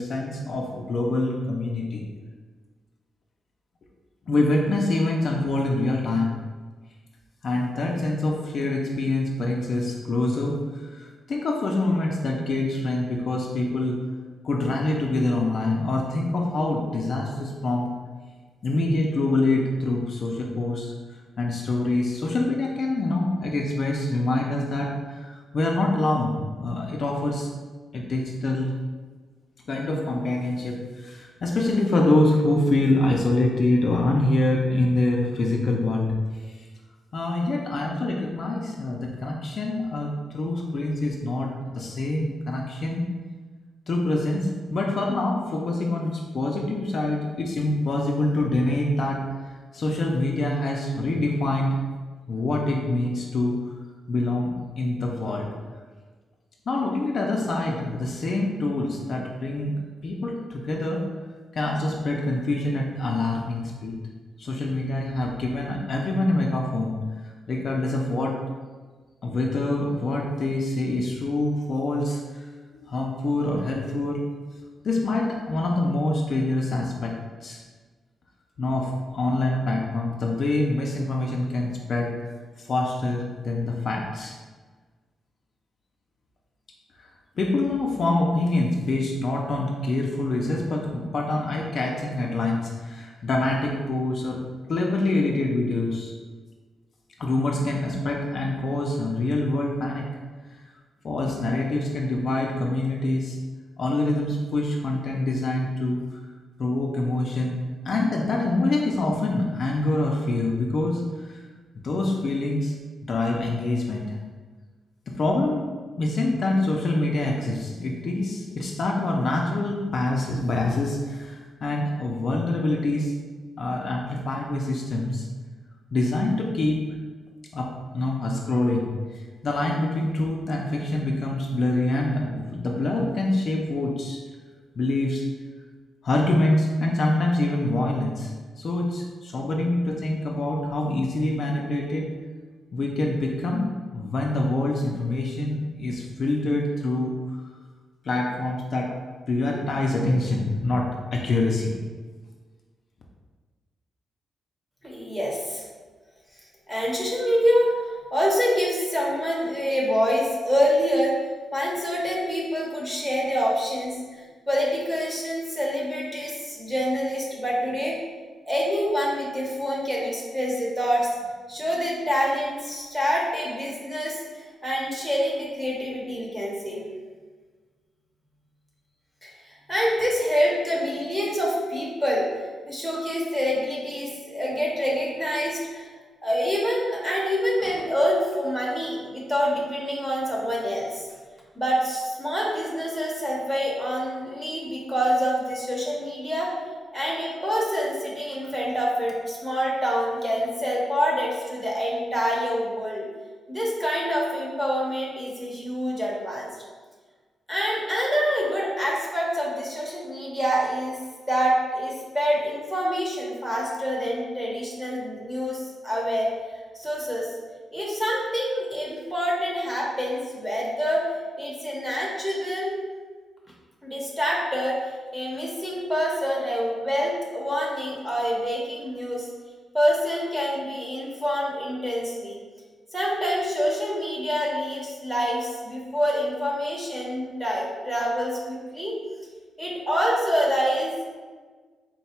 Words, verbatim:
sense of global community. We witness events unfold in real time, and that sense of shared experience brings us closer. Think of social moments that gained strength because people could rally together online, or think of how disasters prompt immediate global aid through social posts and stories. Social media can, you know, at its best, remind us that we are not alone. Uh, it offers a digital kind of companionship, especially for those who feel isolated or unheard in their physical world. Uh, yet, I also recognize uh, that connection uh, through screens is not the same connection through presence. But for now, focusing on its positive side, it's impossible to deny that social media has redefined what it means to belong in the world. Now, looking at the other side, the same tools that bring people together can also spread confusion at alarming speed. Social media have given everyone a megaphone, regardless of what whether what they say is true, false, harmful, or helpful. This might one of the most dangerous aspects now of online platforms, the way misinformation can spread faster than the facts. People now form opinions based not on careful research but, but on eye catching headlines, dramatic posts, or cleverly edited videos. Rumors can spread and cause real world panic. False narratives can divide communities. Algorithms push content designed to provoke emotion, and that emotion is often anger or fear because those feelings drive engagement. The problem isn't that social media exists, it is it's that our natural biases, biases and vulnerabilities are amplified by systems designed to keep up, you know, us scrolling. The line between truth and fiction becomes blurry, and the blur can shape votes, beliefs, arguments, and sometimes even violence. So it's sobering to think about how easily manipulated we can become when the world's information is filtered through platforms that prioritize attention, not accuracy. Yes. And social media also gives someone a voice. Earlier, when certain people could share their options, politicians, celebrities, journalists, but today, anyone with a phone can express their thoughts, show their talents, start a business, and sharing the creativity, we can say. And this helped the millions of people showcase their abilities, uh, get recognized, uh, even and even when earn for money without depending on someone else. But small businesses survive only because of the social media, and a person sitting in front of a small town can sell products to the entire world. This kind of empowerment is a huge advance. And another good aspect of the social media is that it spread information faster than traditional news aware sources. If something important happens, whether it's a natural distractor, a missing person, a wealth warning, or a breaking news, person can be informed intensely. Sometimes social media leaves lives before information tra- travels quickly. It also lies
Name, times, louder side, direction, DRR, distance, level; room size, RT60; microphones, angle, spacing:
voice 1, 0.0-2.1 4.3-6.3 7.4-14.0 14.4-17.9 18.6-20.9 21.4-27.5 27.9-28.7 29.7-36.1 36.5-36.6 37.1-43.0 43.9-51.7 52.3-53.6 54.1-54.5 54.8-55.5 56.7-59.7 60.0-61.0 61.5-64.0 64.4-67.0 67.5-68.4 69.2-72.4 72.7-74.2 74.8-77.1 77.4-77.6 78.6-82.3 82.6-84.4 87.0-87.1 87.4-94.4 94.7-96.1 97.2-100.1 101.0-103.4 103.8-106.2 106.6-111.4 111.8-112.7 113.1-114.2 115.1-115.7 116.0-123.1 123.6-125.3 125.9-127.0 127.5-134.2 134.8-135.2 136.0-142.1 142.7-147.4 148.0-149.0 149.3-151.8, left 2 dB, 45° left, -1 dB, 0.4 m, -25 dB
voice 2, 154.8-155.6 156.7-161.1 161.5-168.0 168.5-171.1 171.5-176.8 179.2-182.3 182.7-185.9 186.2-191.1 191.5-196.5 196.9-203.1 203.5-206.5 207.5-211.0 211.3-216.3 216.7-217.3 217.7-221.0 221.4-222.7 223.8-229.3 229.7-232.4 232.9-239.0 239.6-241.0, equal, 5° right, -4 dB, 0.8 m, -26 dB
3.9 x 2.2 x 4.2 m, 1.4 s
wide cardioid pair, 160°, 0 cm